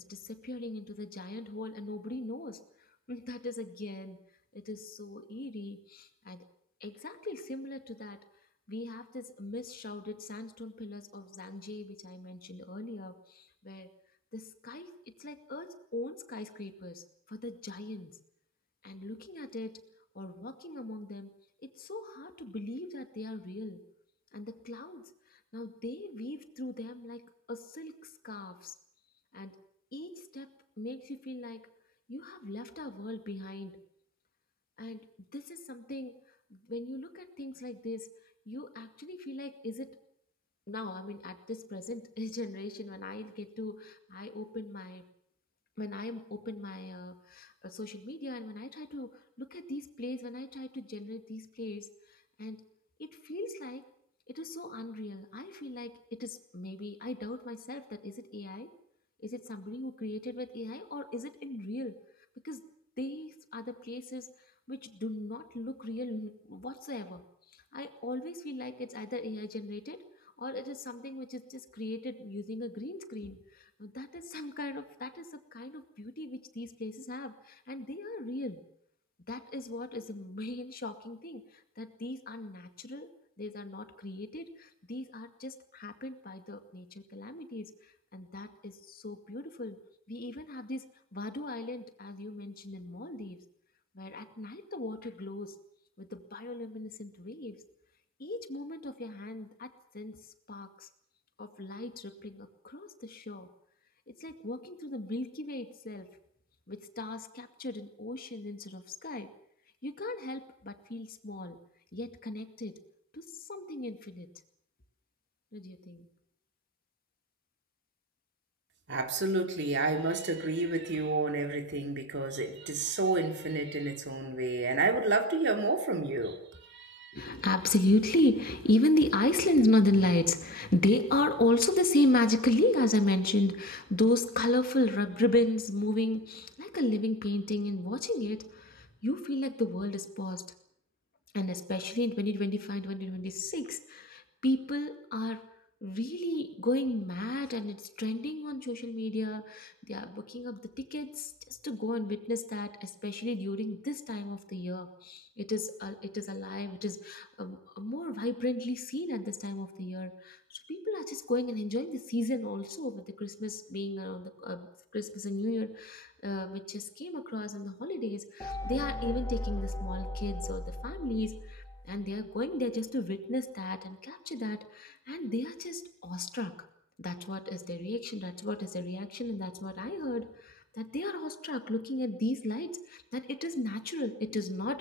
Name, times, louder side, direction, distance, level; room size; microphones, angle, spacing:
voice 1, 0.0-2.6 3.1-4.2 4.5-6.4 6.8-8.2 8.7-13.1 13.6-13.9 14.3-14.9 15.2-17.0 17.3-18.1 18.8-19.7 20.2-21.3 21.8-23.8 24.3-25.0 25.5-27.2 27.5-27.9 28.2-28.7 29.3-29.5 29.9-30.5 30.8-31.6 32.1-33.7 34.8-35.0 35.3-36.1 36.7-38.0 38.5-39.9 40.7-45.0 45.8-49.1 49.4-51.9 52.4-52.6 53.0-53.8 54.3-58.7 59.2-61.9 62.4-62.6 63.0-64.3 64.7-67.2 67.7-70.0 70.4-73.4 73.8-75.3 75.5-77.4 77.7-78.6 79.3-81.4 81.8-83.1 83.4-84.5 84.9-86.9 87.1-87.7 88.1-89.8 90.1-90.8 91.1-93.4 94.0-95.5 96.0-97.6 98.2-99.7 99.9-100.2 100.5-100.9 101.4-103.5 104.1-106.1 106.7-109.3 109.8-111.6 111.9-112.7 113.1-113.2 113.5-114.3 115.5-116.1 127.1-140.4 141.3-145.4 145.8-151.3 151.6-164.7 164.9-176.5 177.0-184.8, left 1 dB, 45° left, 2.2 m, -34 dB
voice 2, 118.9-126.4 126.6-127.3, right 3 dB, 55° right, 2.8 m, -30 dB
sound 1, 168.4-172.1, left 1 dB, 15° left, 0.8 m, -37 dB
22.5 x 20.0 x 7.2 m
head